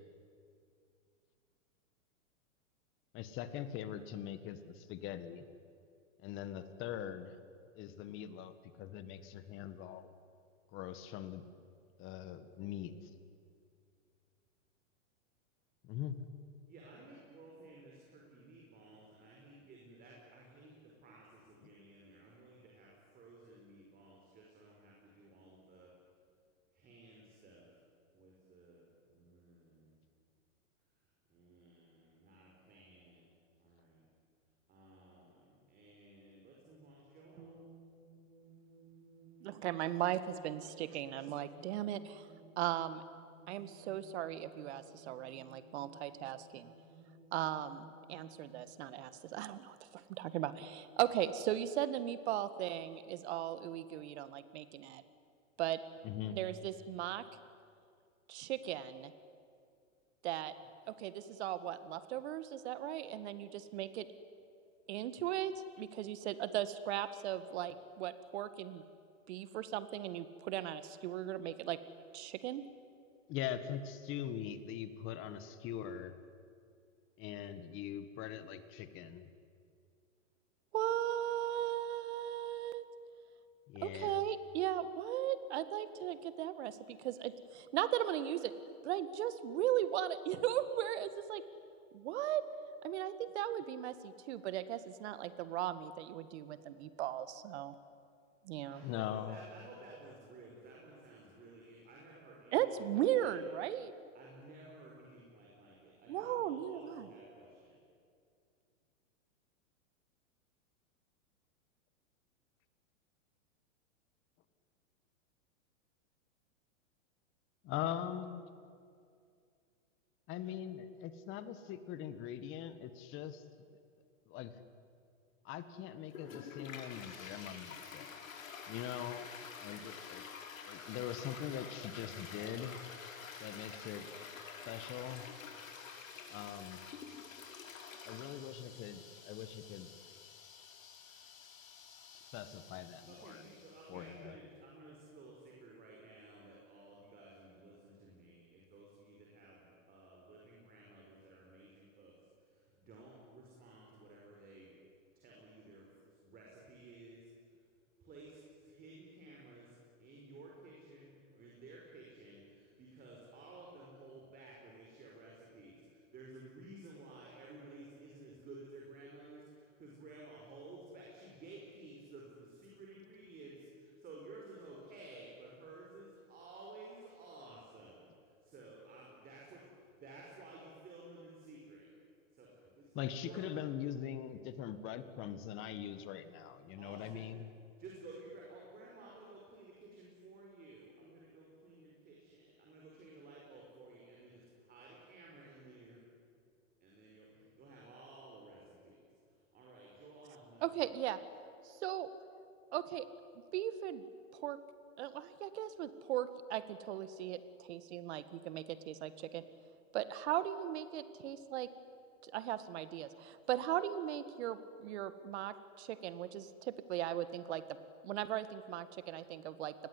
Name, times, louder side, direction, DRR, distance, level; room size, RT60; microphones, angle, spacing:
voice 1, 3.1-5.4 6.2-7.3 7.7-10.1 10.7-11.4 12.0-13.1 15.8-16.2 56.0-56.4 73.3-76.2 77.2-79.3 83.7-84.2 98.8-99.4 117.6-118.5 120.3-123.4 124.3-124.6 125.4-128.1 128.7-129.3 129.6-130.2 130.7-132.8 133.4-134.1 134.6-135.3 136.3-136.8 138.0-139.9 142.3-143.4 143.9-144.4 182.9-187.4, left 10 dB, 30° left, 12 dB, 1.8 m, -42 dB
voice 2, 16.6-25.9 26.7-27.8 28.1-30.0 31.3-33.3 33.6-34.1 34.7-37.5 98.6-103.5 104.1-107.8 143.1-154.7 155.2-157.3 158.0-159.7 160.0-179.6 180.0-181.9 182.3-183.6 186.8-187.4 187.8-196.0 196.8-199.0 199.3-200.9, right 2 dB, 20° right, -2 dB, 5.3 m, -55 dB
sound 1, 37.4-50.2, right 3 dB, 80° right, 7.6 m, -59 dB
voice 3, 39.4-42.3 42.6-43.0 43.5-46.7 47.3-55.0 55.6-55.8 56.3-57.2 58.3-59.1 60.2-60.5 60.9-64.1 64.9-65.5 65.8-68.8 69.3-71.8 72.1-72.6 80.7-82.8 83.8-88.5 88.8-91.4 91.9-92.5 92.8-97.7 98.4-98.8 102.5-103.9 106.1-107.1 200.6-201.2 201.6-202.1 202.7-203.0 203.5-204.0 204.4-204.6 205.0-209.4 209.9-211.7 212.2-217.6 218.0-219.7, right 12 dB, 55° right, 13 dB, 1.8 m, -37 dB
Toilet flush, 126.1-144.0, left 6 dB, 75° left, 4.6 m, -50 dB
28.5 x 21.0 x 9.8 m, 2.3 s
hypercardioid pair, 145°, 40 cm